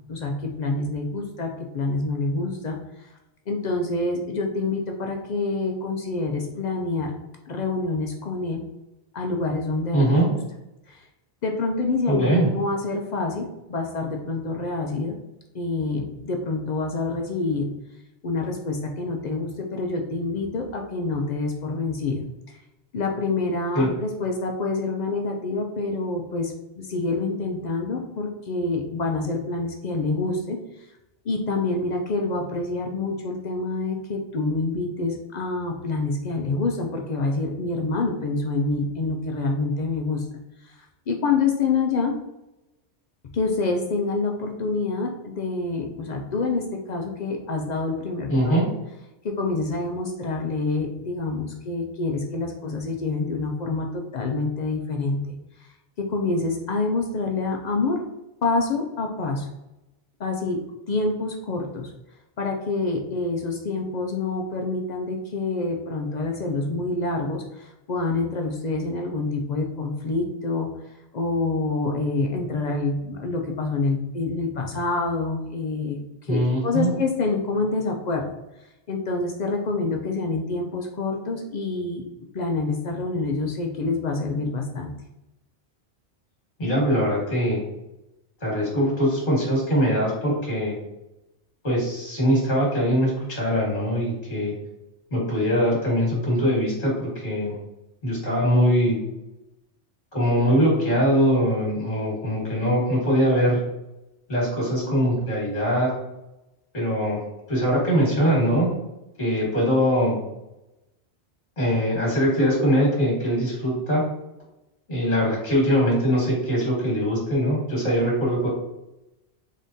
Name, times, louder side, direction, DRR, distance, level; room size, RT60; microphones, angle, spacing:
voice 1, 0.1-3.1 3.5-7.1 7.5-8.6 9.1-10.0 10.9-11.1 11.4-12.3 12.5-15.2 15.5-17.7 18.2-22.2 22.9-30.6 31.2-40.2 40.6-42.1 43.3-48.5 49.2-55.4 56.1-58.0 58.4-59.5 60.2-60.6 60.9-61.9 62.4-70.7 71.1-78.3 78.9-82.0 82.3-84.9, left 3 dB, 55° left, 2 dB, 0.5 m, -27 dB
voice 2, 9.9-10.3 12.1-12.5 23.7-23.9 48.3-48.7 76.3-76.9 86.6-87.6 88.4-90.8 91.6-94.5 95.1-97.6 98.0-99.0 100.1-103.6 104.3-105.9 106.7-107.2 107.5-108.7 109.2-110.2 111.6-114.0 114.9-118.5, equal, 35° left, -4 dB, 1.5 m, -22 dB
3.7 x 3.5 x 2.7 m, 0.95 s
omnidirectional pair, 1.1 m